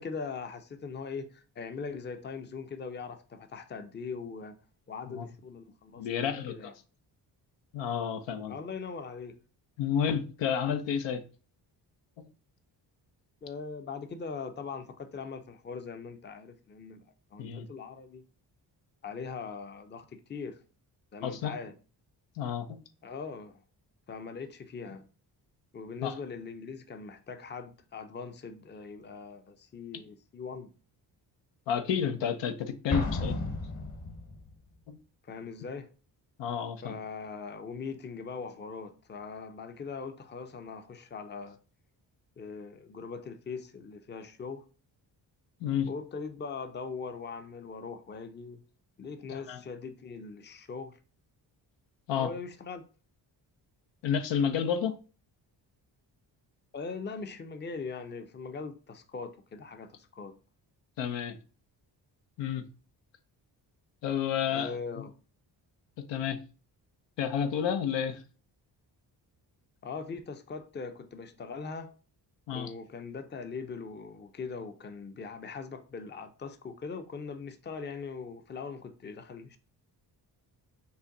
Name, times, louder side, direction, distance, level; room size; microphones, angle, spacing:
voice 1, 0.0-4.6 4.9-6.7 8.5-9.4 13.4-17.0 17.3-18.2 19.0-20.6 21.1-21.7 23.0-23.6 24.1-25.0 25.7-30.7 35.3-35.9 36.8-41.6 42.4-44.6 45.9-48.6 49.0-51.0 52.2-52.8 56.7-60.4 64.5-65.1 69.8-71.9 72.5-79.6, left 5 dB, 25° left, 0.6 m, -41 dB
voice 2, 6.0-6.7 7.7-8.6 9.8-11.2 17.4-17.7 21.2-21.6 22.4-22.8 26.0-26.1 31.7-33.4 34.9-35.0 36.4-36.9 45.6-45.9 49.3-49.6 52.1-52.3 54.0-55.0 61.0-61.4 62.4-62.6 64.0-65.0 66.1-66.4 67.2-68.2 72.5-72.7, left 8 dB, 80° left, 0.7 m, -30 dB
Explosion, 32.9-34.5, left 2 dB, 45° left, 1.2 m, -33 dB
5.6 x 2.2 x 3.8 m
cardioid pair, 80°, 43 cm